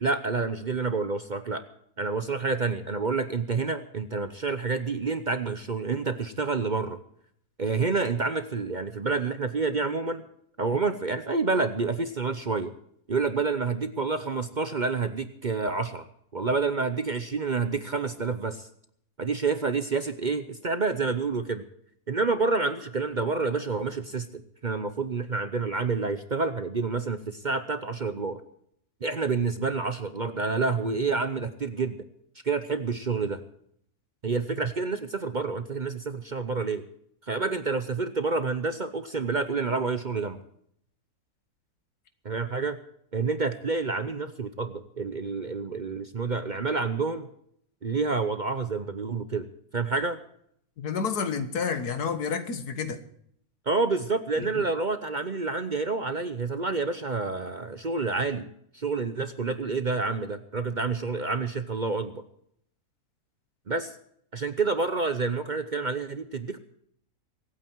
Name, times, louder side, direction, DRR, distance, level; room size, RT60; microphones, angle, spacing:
voice 1, 0.0-1.6 2.0-7.0 7.6-10.2 10.6-12.7 13.1-16.1 16.3-18.7 19.2-21.6 22.1-28.4 29.0-32.0 32.4-33.4 34.2-36.8 37.3-40.4 42.2-42.8 43.1-47.3 47.8-49.5 49.7-50.2 53.7-58.5 58.7-62.2 63.7-63.9 64.3-66.6, right 4 dB, 40° right, 10 dB, 0.8 m, -28 dB
voice 2, 50.8-53.0 54.4-54.6, left 5 dB, 80° left, 10 dB, 1.9 m, -30 dB
24.0 x 9.3 x 4.6 m, 0.68 s
omnidirectional pair, 1.6 m